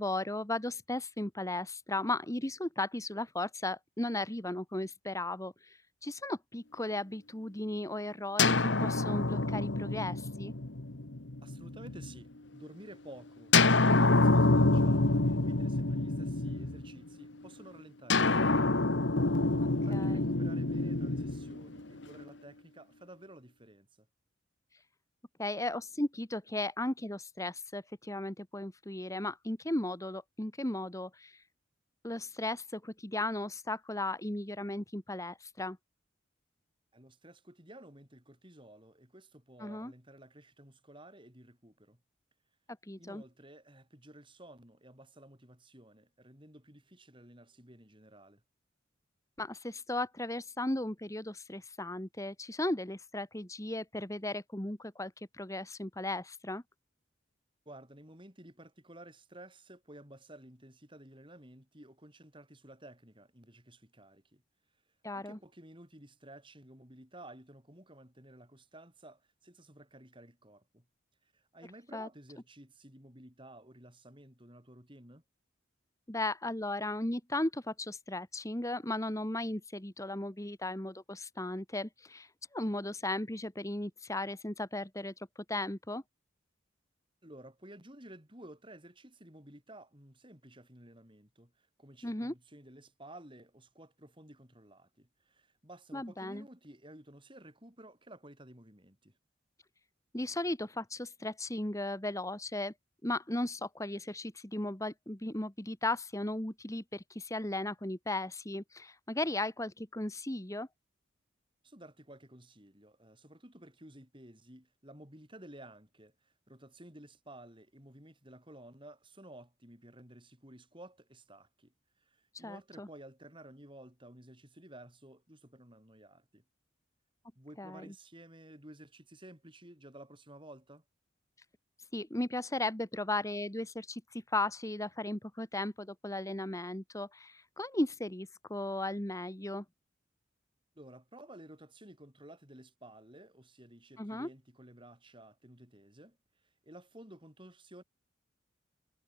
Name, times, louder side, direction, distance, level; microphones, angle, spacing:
voice 1, 0.0-10.5 19.9-20.3 25.4-31.4 32.0-35.8 39.6-39.9 42.8-43.2 49.4-56.6 65.0-65.4 71.9-72.1 76.1-86.0 92.0-92.3 95.9-96.4 100.1-102.7 103.0-110.7 122.3-122.9 127.6-127.8 131.9-139.6 144.0-144.3, left 2 dB, 15° left, 1.6 m, -36 dB
sound 1, 8.4-12.2 13.5-17.1 18.1-22.2, left 3 dB, 65° left, 1.5 m, -27 dB
voice 2, 11.4-13.5 13.8-18.9 19.9-24.1 36.9-42.0 43.0-48.4 57.7-64.4 65.1-70.8 71.2-75.2 87.2-99.2 111.6-126.4 127.4-130.8 140.8-146.2 146.4-147.8, right 1 dB, 25° right, 7.5 m, -53 dB
head